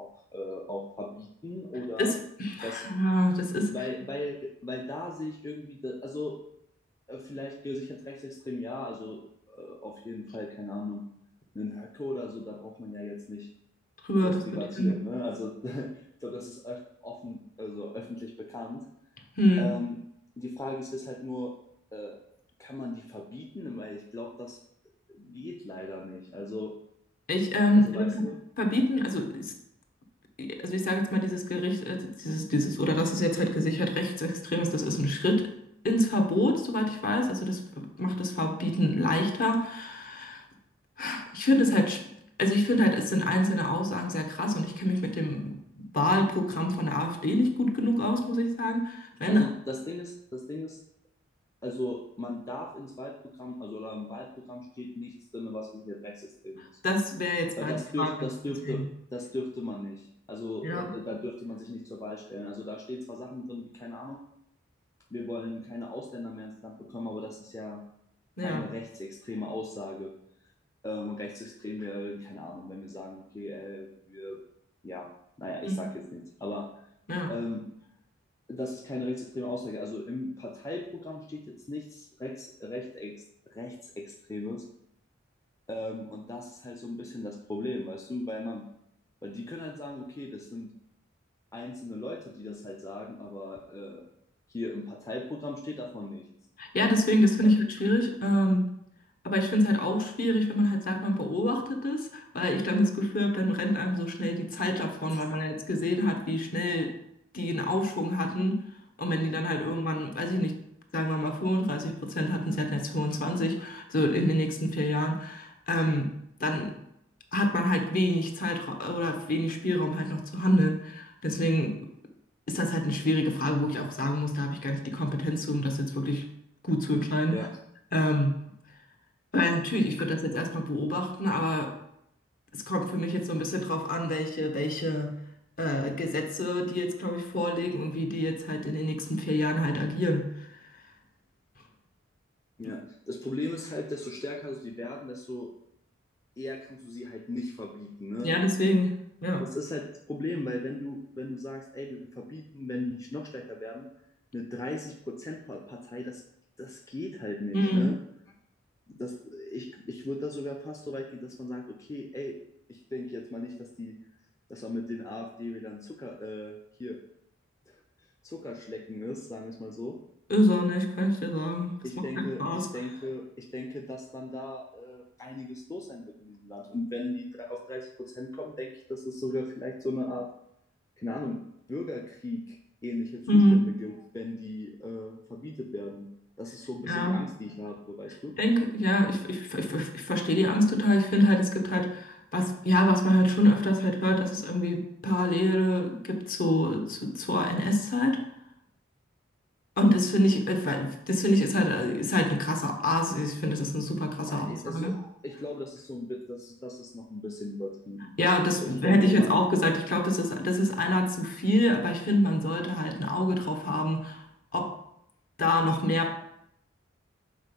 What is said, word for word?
Auch äh, auch verbieten Das oder was ja, das ist weil weil weil da sehe ich irgendwie da also, äh, vielleicht gesichert rechtsextrem, ja, also, äh, auf jeden Fall, keine Ahnung, 'nen Höcke oder so, da braucht man ja jetzt nicht Drüber groß diskutieren. debattieren, ne? Also, ich glaube, das ist öff offen also, öffentlich bekannt. Mhm. Ähm, die Frage ist jetzt halt nur, äh, kann man die verbieten? Weil ich glaube, das geht leider nicht. Also Ich, ähm, also, weißt du? verbieten also, ist also, ich sage jetzt mal, dieses Gericht äh, dieses dieses oder dass es jetzt halt gesichert rechtsextrem ist, das ist 'n Schritt ins Verbot, soweit ich weiß. Also, das macht das Verbieten leichter. Ich finde es halt sch also, ich finde halt, es sind einzelne Aussagen sehr krass und ich kenne mich mit dem Wahlprogramm von der AfD nicht gut genug aus, muss ich sagen. Wenn Also, das Ding ist das Ding ist, also, man darf ins Wahlprogramm also, oder im Wahlprogramm steht nichts drin, was gesichert rechtsextrem ist. Das wäre jetzt Weil meine das dürf Frage, das dürfte deswegen. das dürfte man nicht. Also, äh, Ja. da dürfte man sich nicht zur Wahl stellen. Also, da stehen zwar Sachen drin, wie, keine Ahnung: „Wir wollen keine Ausländer mehr ins Land bekommen“, aber das ist ja keine Ja. rechtsextreme Aussage. Ähm, rechtsextrem wäre, keine Ahnung, wenn wir sagen: „Okay, äh, wir“ ja, na ja, ich Mhm. sage jetzt nichts. Aber, Ja. ähm, das ist keine rechtsextreme Aussage. Also, im Parteiprogramm steht jetzt nichts rechts rechtex Rechtsextremes. Ähm, und das ist halt so 'n bisschen das Problem, weißt du? Weil man weil die können halt sagen: „Okay, das sind einzelne Leute, die das halt sagen“, aber, äh, hier im Parteiprogramm steht davon nichts. Ja, deswegen, das finde ich halt schwierig. Ähm, aber ich finde es halt auch schwierig, wenn man halt sagt, man beobachtet es, weil ich dann das Gefühl habe, dann rennt einem so schnell die Zeit davon, weil man ja jetzt gesehen hat, wie schnell die 'n Aufschwung hatten. Und wenn die dann halt irgendwann, weiß ich nicht, sagen wir mal fünfunddreißig Prozent hatten, sie hatten jetzt fünfundzwanzig, so in den nächsten vier Jahren, ähm, dann hat man halt wenig Zeitrau oder wenig Spielraum halt noch zu handeln. Deswegen ist das halt 'ne schwierige Frage, wo ich auch sagen muss, da habe ich gar nicht die Kompetenz zu, um das jetzt wirklich gut zu entscheiden. Ja. Ähm, weil natürlich, ich würde das jetzt erst mal beobachten, aber es kommt für mich jetzt so 'n bisschen drauf an, welche welche, äh, Gesetze die jetzt, glaube ich, vorliegen und wie die jetzt halt in den nächsten vier Jahren halt agieren. Ja. Das Problem ist halt, desto stärker sie werden, desto eher kannst du sie halt nicht verbieten, ne? Ja, deswegen, ja. Das ist halt das Problem, weil wenn du wenn du sagst: „Ey, wir verbieten, wenn die noch stärker werden“, 'ne dreißig Prozent Pa Partei, das das geht halt nicht, Mhm. ne? Das ich ich würde da sogar fast so weit gehen, dass man sagt: „Okay, ey, ich denke jetzt mal nicht, dass die dass man mit den AfD-Wählern Zucker äh, hier Zuckerschlecken ist“, sagen wir's mal so. Ist auch nicht, kann ich dir sagen. Das Ich macht keinen denke ich Spaß. denke ich denke, dass dann da, äh, einiges los sein wird in diesem Land. Und wenn die drei auf dreißig Prozent kommen, denke ich, dass es sogar vielleicht so 'ne Art, keine Ahnung, Bürgerkrieg-ähnliche Zustände Mhm. gibt, wenn die, äh, verbietet werden. Das ist so 'n bisschen die Ja. Angst, die ich habe, weißt du? Denke ja, ich ich ich ich verstehe die Angst total. Ich finde halt, es gibt halt was ja, was man halt schon öfters halt hört, dass es irgendwie Parallele gibt zu zu zur NS-Zeit. Und das finde ich äh, weil das finde ich, ist halt äh, ist halt 'ne krasse Aus ich finde, das ist 'ne super krasse Ja, ne, Aussage. also, ich glaube, das ist so 'n bi das das ist noch 'n bisschen übertrieben. Ja, das Ich hätte ich denke jetzt auch gesagt. Ich glaube, das ist das ist einer zu viel, aber ich finde, man sollte halt 'n Auge drauf haben, ob da noch mehr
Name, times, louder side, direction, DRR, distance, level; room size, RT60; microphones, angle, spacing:
voice 1, 0.0-2.2 2.6-2.9 3.7-6.4 7.1-11.1 11.5-13.5 14.2-18.9 19.6-20.0 20.4-21.5 21.9-22.2 22.6-24.6 25.1-26.7 27.7-28.4 49.3-50.8 51.6-56.8 57.6-58.8 59.1-64.2 65.1-67.8 68.4-70.1 70.8-74.4 74.8-75.1 75.4-76.8 77.3-77.6 78.5-83.2 83.5-84.7 85.7-88.7 89.2-90.7 91.5-94.1 94.5-96.3 97.4-97.5 105.1-105.4 127.3-127.5 142.6-145.5 146.4-148.3 149.4-153.9 154.3-156.2 156.6-157.9 158.9-162.3 162.7-164.0 164.5-167.0 167.7-167.8 168.2-170.0 171.8-180.3 181.0-181.4 181.7-182.6 182.8-186.1 186.4-188.3 204.3-208.2 208.6-209.4, left 2 dB, 15° left, 1 dB, 0.5 m, -37 dB
voice 2, 2.0-3.7 14.0-14.9 19.4-19.7 27.3-28.1 28.6-29.5 30.4-35.5 35.8-40.4 41.0-42.0 42.4-49.4 56.8-58.3 58.7-58.9 60.6-60.8 68.4-68.7 75.7-75.8 77.1-77.3 96.6-98.7 99.2-106.9 107.3-108.6 109.0-110.6 110.9-116.1 116.4-116.7 117.3-121.8 122.5-126.2 126.6-127.5 127.9-128.3 129.3-131.7 132.5-135.1 135.6-140.5 148.2-148.9 149.2-149.4 157.5-157.9 170.3-171.8 172.2-172.7 183.3-183.7 186.9-187.2 188.4-198.2 199.8-205.0 208.2-214.2 214.5-214.7 215.4-216.1, left 1 dB, 45° left, 4 dB, 1.0 m, -26 dB
6.4 x 4.0 x 5.2 m, 0.76 s
head